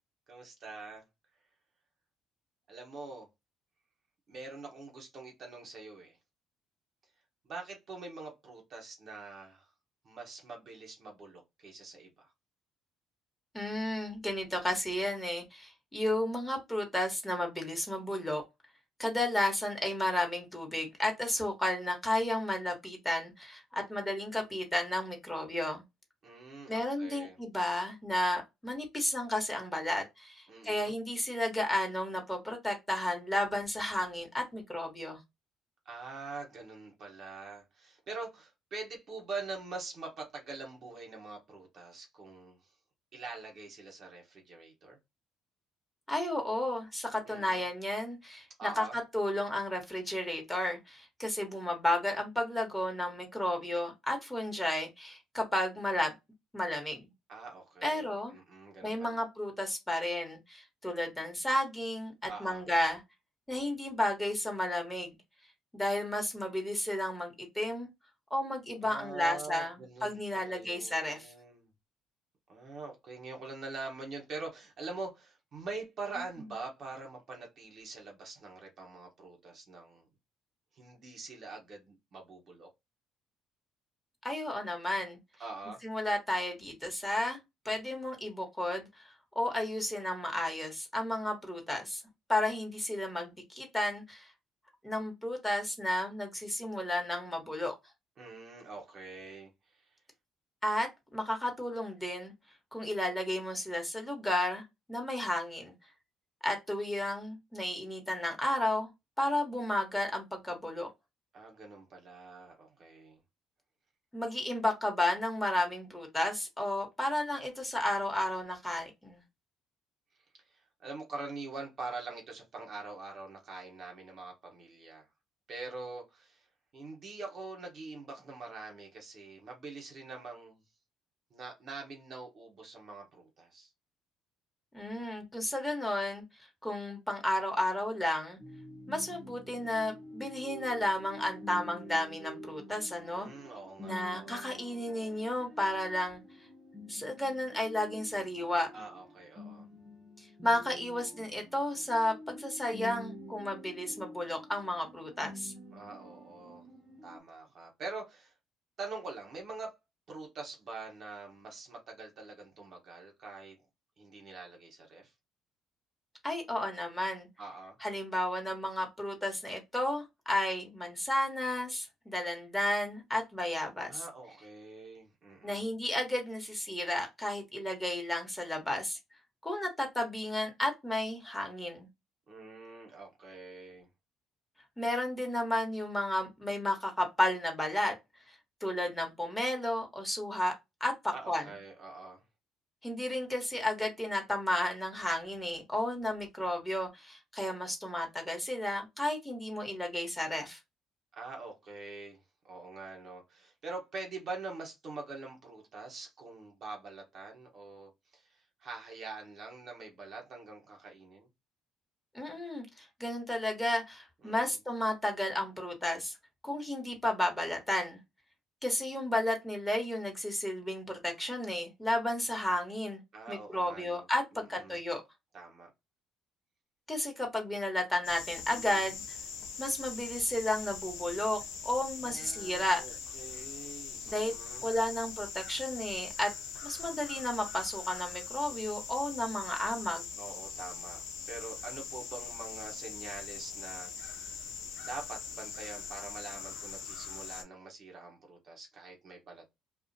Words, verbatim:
Kamusta? Alam mo, meron akong gustong itanong sa'yo, eh. Bakit po may mga prutas na mas mabilis mabulok kaysa sa iba? Hmm, ganito kasi yan eh. Yung mga prutas na mabilis mabulok, kadalasan ay maraming tubig at asukal na kayang malapitan at madaling kapitan ng mikrobyo. Hmm, Meron ding okey. iba na manipis lang kasi ang balat, kaya Mm. hindi sila gaanong napoprotektahan laban sa hangin at mikrobyo. Ah, gano'n pala. Pero puwede po ba na mas mapatagal ang buhay ng mga prutas kung ilalagay sila sa refrigerator? Ay oo, sa Mm. katunayan niyan, Ah, nakakatulong ang refrigerator kasi bumabagal ang paglago ng mikrobyo at fungi kapag mala- malamig. ah, okey. Pero Mm, may gano'n pala. mga prutas pa rin tulad ng saging at Oo. mangga na hindi bagay sa malamig dahil mas mabilis silang mag-itim o mag-iba ang Ah, lasa pag gano'n pala nilalagay sa ref. 'yun. Ah, okey. Ngayon ko lang nalaman 'yun. Pero alam mo, may paraan Mm. ba para mapanatili sa labas ng ref ang mga prutas ng hindi sila agad mabubulok? Ay, oo naman. Oo. Magsimula tayo dito sa pwede mong ibukod o ayusin ng maayos ang mga prutas para hindi sila magdikitan ng prutas na nagsisimula ng mabulok. Hmm, okey. At makakatulong din kung ilalagay mo sila sa lugar na may hangin at tuwirang naiinitan ng araw para bumagal ang pagkabulok. Ah, gano'n pala, okey. Mag-iimbak ka ba ng maraming prutas o para lang ito sa araw-araw na kain? Alam mo, karaniwan para lang ito sa pang-araw-araw na kain namin ng mga pamilya. Pero hindi ako nag-iimbak ng marami kasi mabilis rin namang na namin nauubos ang mga prutas. Hmm, kung sa gano'n, kung pang-araw-araw lang, mas mabuti na bilhin na lamang ang tamang dami ng prutas ano, Hmm, oo nga na 'no. kakainin ninyo para lang sa gano'n ay laging sariwa. Ah, okey, oo. Makakaiwas din ito sa pagsasayang kung mabilis mabulok ang mga prutas. Ah, oo, tama ka. Pero tanong ko lang, may mga prutas ba na mas matagal talagang tumagal kahit hindi nilalagay sa ref? Ay, oo naman. Oo. Halimbawa ng mga prutas na ito ay mansanas, dalandan at bayabas. Ah, okey. Na Mm. hindi agad nasisira kahit ilagay lang sa labas kung natatabingan at may hangin. Hmm, okey. Meron din naman yung mga may makakapal na balat tulad ng pomelo o suha at Ah, pakwan. okey, oo. Hindi rin kasi agad tinatamaan ng hangin eh, o ng mikrobyo kaya mas tumatagal sila kahit hindi mo ilagay sa ref. Ah, okey. Oo nga 'no. Pero puwede ba na mas tumagal ang prutas kung babalatan o hahayaan lang na may balat hanggang kakainin? Mm, gano'n talaga. Mas Mm. tumatagal ang prutas kung hindi pa babalatan. Kasi yung balat nila yung nagsisilbing proteksyon, eh, laban sa hangin, Ah, oo nga mikrobyo 'no. at Mm, pagkatuyo. tama. Kasi kapag binalatan natin agad, mas mabilis silang nabubulok o Ah, masisira okey. dahil wala Mm. ng proteksyon, eh, at mas madali na mapasukan ng mikrobyo o ng mga amag. Oo, tama. Pero ano po bang mga senyales na dapat bantayan para malaman kung nagsisimula ng masira ang prutas kahit may balat?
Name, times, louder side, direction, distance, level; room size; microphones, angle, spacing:
voice 1, 0.3-1.0 2.7-3.3 4.3-6.2 7.4-9.6 10.0-12.3 26.2-27.4 30.5-30.9 35.9-42.6 43.1-45.0 47.2-47.7 48.6-49.0 57.3-59.2 62.3-62.6 68.8-71.7 72.5-80.1 80.8-82.7 85.4-85.8 98.2-99.8 111.3-113.2 120.8-125.1 125.5-126.4 126.7-130.6 131.3-133.7 143.1-144.4 148.7-149.7 155.7-156.6 157.0-158.3 158.8-159.7 160.1-163.5 164.0-165.1 167.4-167.8 173.9-175.7 182.3-183.9 191.1-192.2 201.1-211.3 214.2-214.6 223.1-224.1 224.3-224.8 225.3-225.7 228.5-228.9 232.0-234.6 240.2-241.0 241.3-243.9 244.3-244.4 244.8-249.5, right 3 dB, 55° right, 0.9 m, -44 dB
voice 2, 13.5-18.4 19.0-25.8 26.7-35.2 46.1-56.1 56.5-57.0 57.8-58.3 58.8-63.0 63.5-65.2 65.7-67.9 68.3-71.3 84.2-85.2 85.8-87.4 87.6-89.1 89.3-92.0 92.3-94.3 94.8-97.7 100.6-102.3 102.7-105.7 106.4-108.9 109.2-110.9 114.1-119.2 134.7-136.2 136.6-138.4 138.9-143.3 143.8-146.2 146.9-148.7 150.2-155.5 166.2-167.3 167.8-174.0 175.4-179.0 179.4-181.9 184.8-187.9 188.3-190.5 190.8-191.4 192.8-200.6 212.1-216.2 216.4-218.0 218.6-223.0 223.3-225.0 226.9-229.2 229.6-232.8 234.1-234.3 234.6-236.3 236.6-240.1, left 1 dB, 10° left, 1.1 m, -33 dB
sound 1, 138.4-157.2, equal, 30° right, 0.8 m, -48 dB
sound 2, 228.0-247.4, left 6 dB, 90° left, 0.6 m, -42 dB
2.4 x 2.1 x 2.6 m
supercardioid pair, 85°, 0 cm